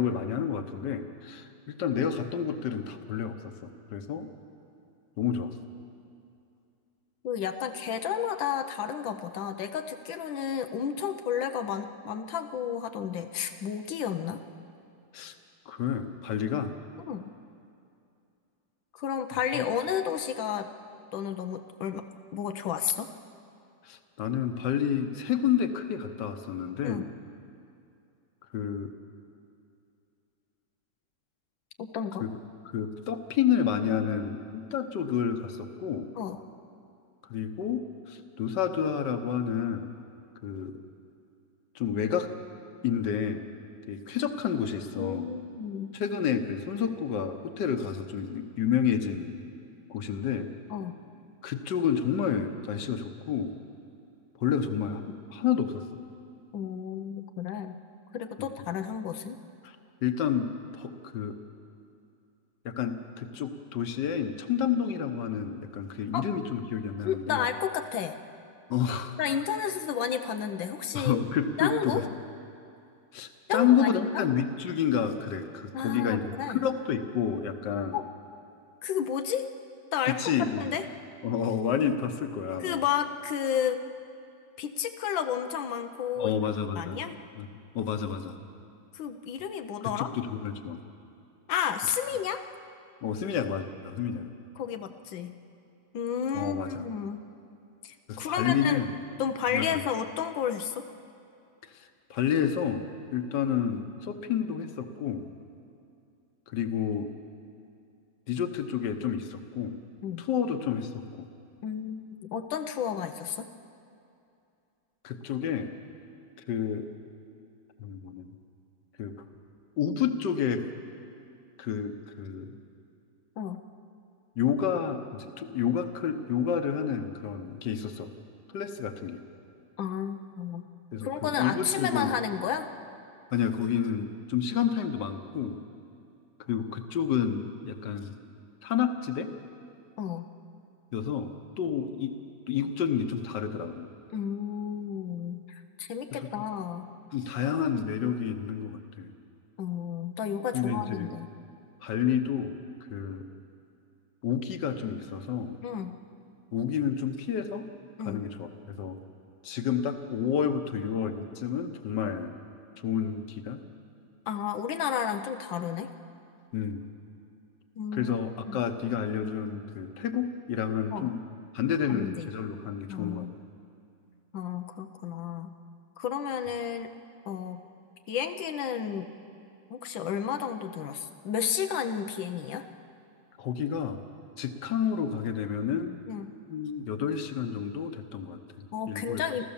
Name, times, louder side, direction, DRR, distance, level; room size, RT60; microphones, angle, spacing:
voice 1, 0.0-4.3 5.2-5.5 15.1-15.3 15.7-16.7 19.5-19.6 23.8-27.1 28.5-28.9 32.2-32.3 32.7-36.1 37.3-39.9 40.4-40.7 41.8-42.3 42.8-43.5 43.9-45.3 45.9-49.4 49.9-50.5 51.4-53.6 54.4-56.0 59.6-59.8 60.0-61.4 62.7-67.4 68.7-69.2 70.9-72.0 73.1-78.0 80.0-80.7 81.2-82.8 86.2-87.0 87.4-87.5 87.8-88.4 89.8-90.8 93.0-94.3 96.3-96.9 98.1-99.0 99.5-99.8 101.7-105.3 106.5-107.1 108.3-109.8 110.2-111.3 115.0-115.7 116.5-116.9 117.8-118.3 119.0-119.2 119.8-120.7 121.6-122.6 124.4-128.1 128.5-129.2 130.9-132.2 133.3-135.6 136.5-138.1 138.6-139.3 140.9-142.2 142.5-143.9 146.1-146.5 147.1-149.1 150.5-151.2 151.8-152.6 152.9-153.3 154.2-155.6 156.5-157.7 158.0-159.0 159.4-162.3 162.8-163.6 166.5-166.9 167.9-171.2 171.5-173.3 183.4-184.0 184.4-186.0 186.5-189.2, left 8 dB, 70° left, 8 dB, 1.6 m, -30 dB
voice 2, 7.2-14.4 17.1-17.3 18.9-20.7 21.1-22.1 22.3-23.1 26.8-27.1 31.8-32.3 36.2-36.4 45.0-46.0 50.7-51.0 56.5-57.8 58.1-59.4 66.1-66.3 67.0-68.1 69.2-71.2 71.6-72.0 73.5-74.2 75.7-76.6 77.9-78.0 78.8-79.5 79.9-80.8 82.6-83.8 84.6-86.4 86.8-87.2 88.9-90.1 91.5-92.4 94.6-95.4 95.9-97.2 97.8-98.8 99.2-100.9 110.0-110.2 111.6-113.5 123.4-123.6 129.8-130.6 131.0-132.7 140.0-140.2 144.1-146.9 149.6-151.3 155.6-156.0 158.0-158.2 164.3-165.9 167.8-168.1 168.5-168.6 170.9-171.1 171.9-172.3 172.9-173.3 174.3-175.5 176.0-176.9 177.3-177.6 178.1-179.1 179.7-182.7 186.1-186.3 188.7-189.5, left 8 dB, 90° left, 7 dB, 1.6 m, -32 dB
29.5 x 13.5 x 7.1 m, 2.5 s
omnidirectional pair, 2.0 m